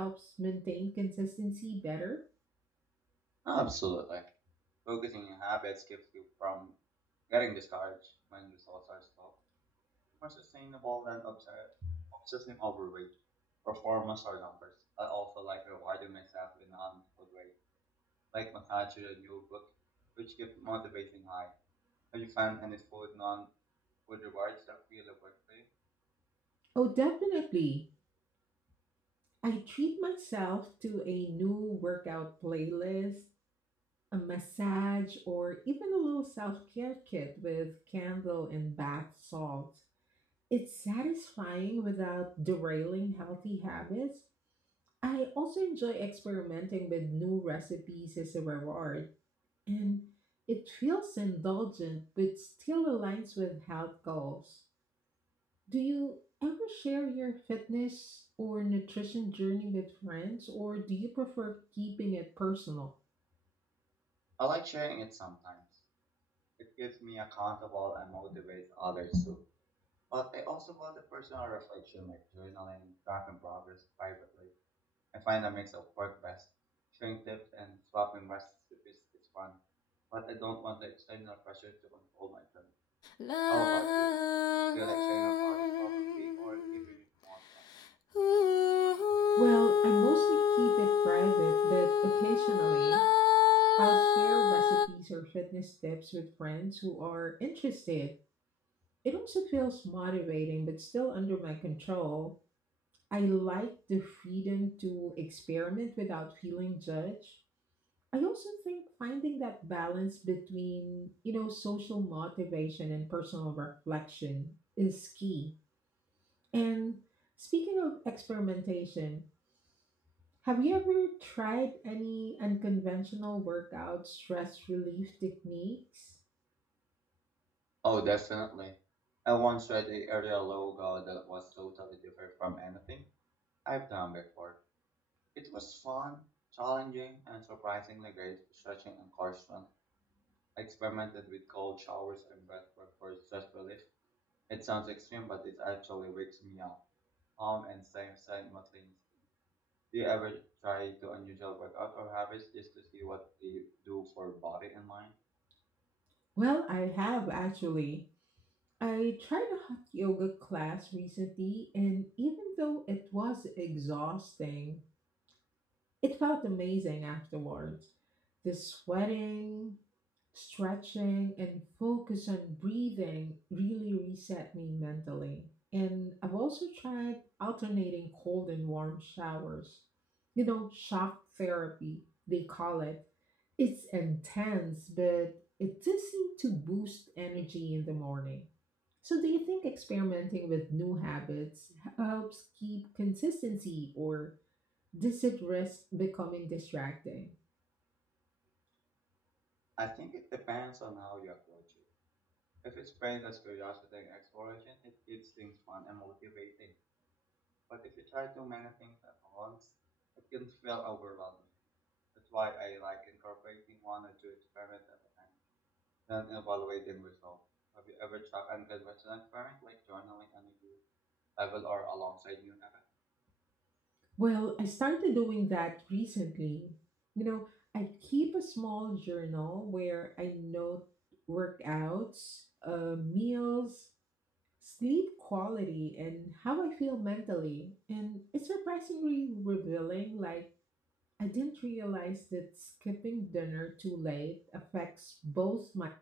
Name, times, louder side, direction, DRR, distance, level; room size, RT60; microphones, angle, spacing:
voice 1, 0.0-2.2 11.8-11.9 26.7-27.8 29.4-33.2 34.1-39.7 40.5-44.1 45.0-49.1 49.7-50.1 50.5-54.6 55.7-56.1 56.4-62.9 89.4-93.1 93.8-98.1 99.0-102.3 103.1-107.4 108.1-115.5 116.5-117.0 117.4-119.2 120.4-126.2 156.4-158.0 158.8-164.8 166.0-167.8 168.4-169.8 170.3-179.8 180.4-182.0 182.3-183.0 183.6-185.3 185.6-188.5 189.0-194.3 194.9-197.3 224.2-226.7 227.2-230.8 231.3-233.8 234.6-240.4 241.2-245.9, right 3 dB, 25° right, 0 dB, 1.4 m, -36 dB
voice 2, 3.4-4.2 4.9-6.7 7.3-9.3 10.2-11.7 12.3-13.1 13.6-14.7 15.0-17.0 17.3-17.5 18.3-19.6 20.2-21.5 22.1-23.5 24.1-25.6 64.4-65.6 66.8-69.4 70.1-74.5 75.2-76.3 77.0-78.4 79.3-79.5 80.1-82.6 83.5-84.1 84.7-85.9 86.2-86.6 87.2-87.4 127.8-128.7 129.2-133.0 133.7-134.5 135.4-136.2 136.6-139.6 140.6-143.8 144.5-146.7 147.4-148.9 149.9-152.7 152.9-155.1 199.8-200.1 200.5-201.6 202.6-204.7 205.1-206.7 208.1-208.9 209.3-209.6 210.3-211.3 212.3-213.6 213.8-214.8 216.1-217.4 217.9-220.8 221.4-222.6, right 4 dB, 45° right, 0 dB, 3.0 m, -40 dB
Female singing, 83.2-86.9 88.1-94.9, left 9 dB, 60° left, 0.9 m, -28 dB
12.5 x 4.5 x 5.1 m, 0.32 s
cardioid pair, 175°, 8 cm